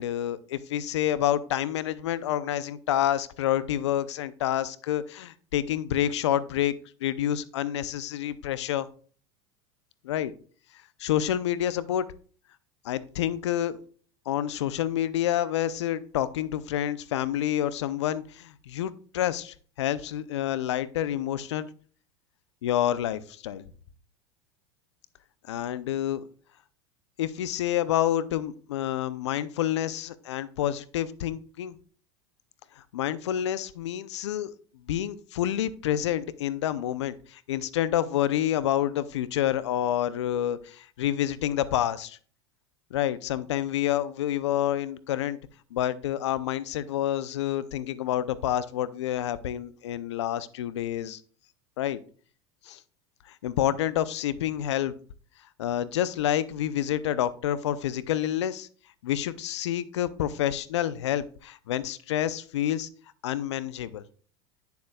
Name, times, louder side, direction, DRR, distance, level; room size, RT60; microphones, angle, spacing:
voice 1, 0.0-6.7 7.0-8.9 10.0-10.3 11.0-12.1 12.8-13.8 14.3-21.7 22.6-23.6 25.5-26.2 27.2-31.8 32.8-34.5 34.9-42.2 42.9-45.4 45.7-51.2 51.8-52.0 52.7-52.8 53.3-54.9 55.6-58.7 59.0-62.9 63.2-64.0, left 11 dB, 80° left, 16 dB, 0.6 m, -28 dB
9.4 x 6.9 x 2.3 m, 0.43 s
hypercardioid pair, 95°, 14 cm